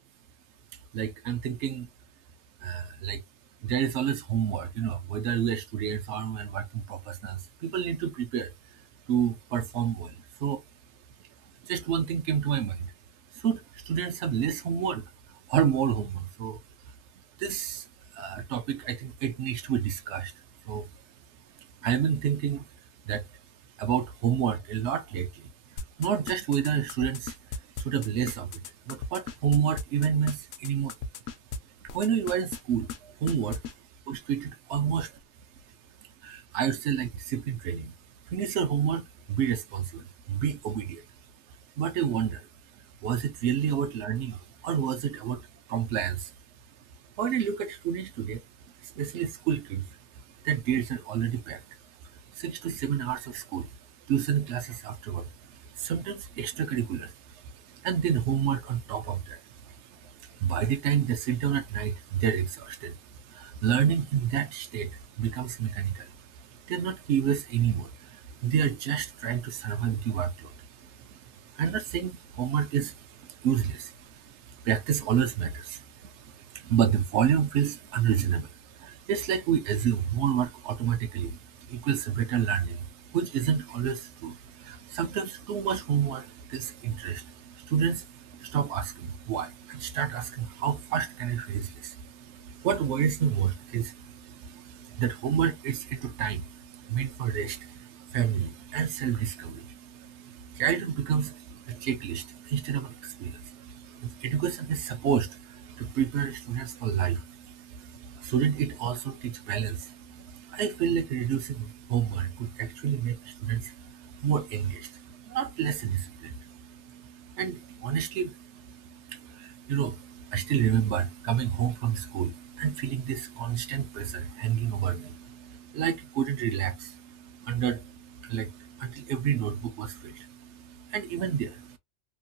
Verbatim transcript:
Like I'm thinking, uh, like there is always homework. You know, whether we are students or we are working professionals, people need to prepare to perform well. So just one thing came to my mind: should students have less homework or more homework? So this uh, topic, I think, it needs to be discussed. So I have been thinking that about homework a lot lately. Not just whether students should have less of it, but what homework even means anymore. When we were in school, homework was treated almost, I would say, like discipline training. Finish your homework, be responsible, be obedient. But I wonder, was it really about learning or was it about compliance? When I look at students today, especially school kids, their days are already packed. Six to seven hours of school, tuition classes afterward, sometimes extracurriculars, and then homework on top of that. By the time they sit down at night, they're exhausted. Learning in that state becomes mechanical. They're not curious anymore. They are just trying to survive the workload. I'm not saying homework is useless. Practice always matters. But the volume feels unreasonable. It's like we assume more work automatically equals better learning, which isn't always true. Sometimes too much homework kills interest. Students stop asking why and start asking how fast can I finish this. What worries me most is that homework eats into time meant for rest, family, and self-discovery. Childhood becomes a checklist instead of an experience. If education is supposed to prepare students for life, shouldn't it also teach balance? I feel like reducing homework could actually make students more engaged, not less disciplined. And honestly, you know, I still remember coming home from school and feeling this constant pressure hanging over me. Like I couldn't relax under like until every notebook was filled. And even there,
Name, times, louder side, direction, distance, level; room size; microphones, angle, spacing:
voice 1, 0.9-1.9 2.6-3.2 3.6-8.5 9.1-10.1 10.4-10.6 11.6-12.9 13.4-15.0 15.5-16.6 17.4-17.8 18.1-20.3 20.7-20.9 21.8-22.7 23.1-23.2 23.8-25.5 26.0-27.3 27.8-28.6 28.9-30.9 31.9-32.9 33.2-33.6 34.1-35.1 36.2-37.9 38.3-41.0 41.8-42.5 43.0-45.4 45.7-46.3 47.2-48.4 48.8-49.9 50.4-51.6 52.4-53.7 54.1-55.3 55.8-57.1 57.7-59.7 60.4-63.0 63.3-66.1 66.7-70.5 70.8-71.2 71.5-131.8, right 8 dB, 70° right, 0.8 m, -29 dB
sound 1, 25.8-31.6 31.9-32.6 32.9-33.0 33.3-33.7, left 5 dB, 75° left, 0.9 m, -35 dB
3.0 x 2.3 x 2.6 m
omnidirectional pair, 1.3 m